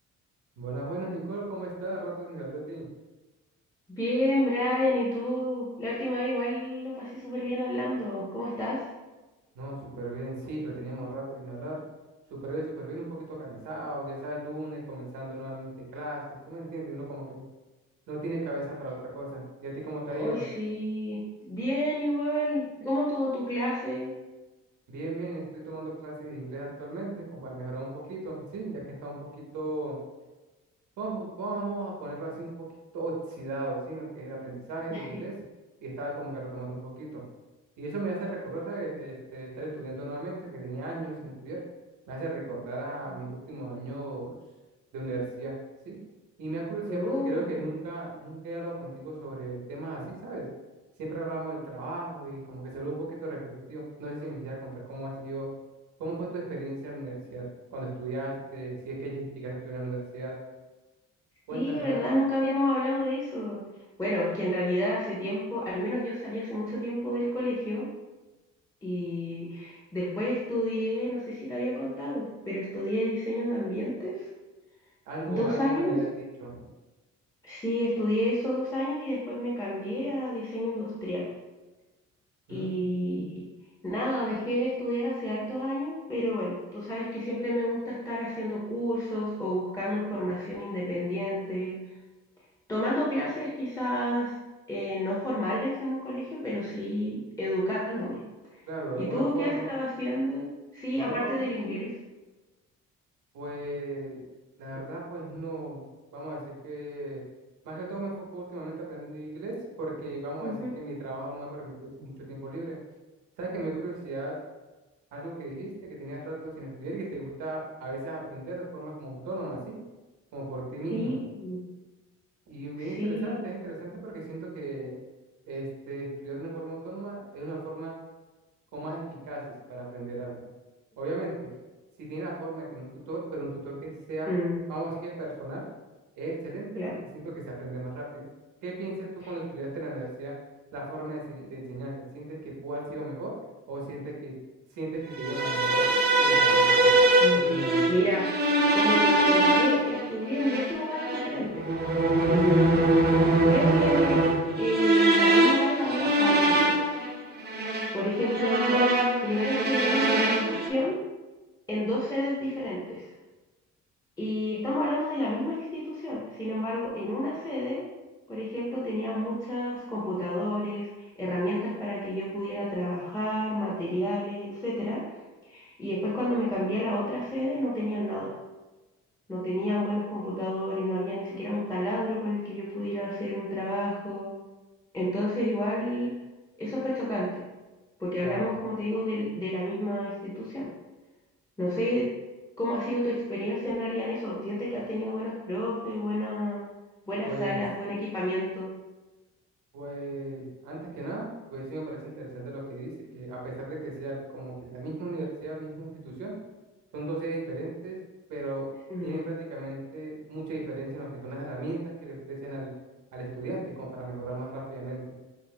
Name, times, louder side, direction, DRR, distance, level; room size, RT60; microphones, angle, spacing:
voice 1, 0.6-2.9 9.5-11.8 12.3-17.4 18.1-20.4 24.9-29.2 29.5-30.0 31.0-32.6 32.9-35.3 35.8-37.2 37.8-41.6 42.1-44.4 44.9-45.5 45.8-46.0 46.4-50.4 51.0-53.4 53.7-55.5 56.0-57.4 57.7-60.3 61.5-62.0 75.0-76.7 82.5-82.9 98.7-99.7 100.9-101.4 103.3-104.2 104.6-105.8 106.1-107.2 107.6-112.8 113.4-114.3 115.1-119.8 120.3-121.2 122.5-125.0 125.5-127.9 128.7-130.4 131.0-131.5 132.0-134.3 134.7-135.6 136.2-138.3 138.6-140.4 140.7-143.3 143.7-144.3 144.7-145.8 146.2-147.0 147.3-147.8 188.2-188.6 197.2-197.7 199.7-206.3 206.9-208.0 208.3-208.7 209.0-212.7 213.1-215.0, right 2 dB, 85° right, -2 dB, 1.3 m, -36 dB
voice 2, 3.9-8.9 20.1-24.1 34.9-35.0 43.1-43.2 46.9-47.7 61.5-63.6 64.0-67.9 68.8-74.2 75.3-76.0 77.4-81.3 82.5-83.5 83.8-91.8 92.7-94.3 94.7-98.2 98.5-98.6 98.9-101.9 110.4-110.7 120.9-121.6 122.8-123.4 134.3-134.6 136.8-136.9 147.2-147.5 147.9-148.3 148.7-151.8 152.3-153.1 153.4-154.2 154.6-156.9 157.9-158.8 159.2-161.0 161.7-163.0 164.2-167.8 168.3-175.0 175.5-178.3 179.3-184.3 184.9-186.1 186.6-187.4 188.0-190.7 191.6-192.1 192.6-196.6 197.1-198.7 208.9-209.3, equal, 10° left, -7 dB, 1.0 m, -30 dB
sound 1, 145.2-160.7, right 2 dB, 35° right, 0.7 m, -23 dB
6.9 x 2.4 x 2.3 m, 1.2 s
cardioid pair, 90°, 30 cm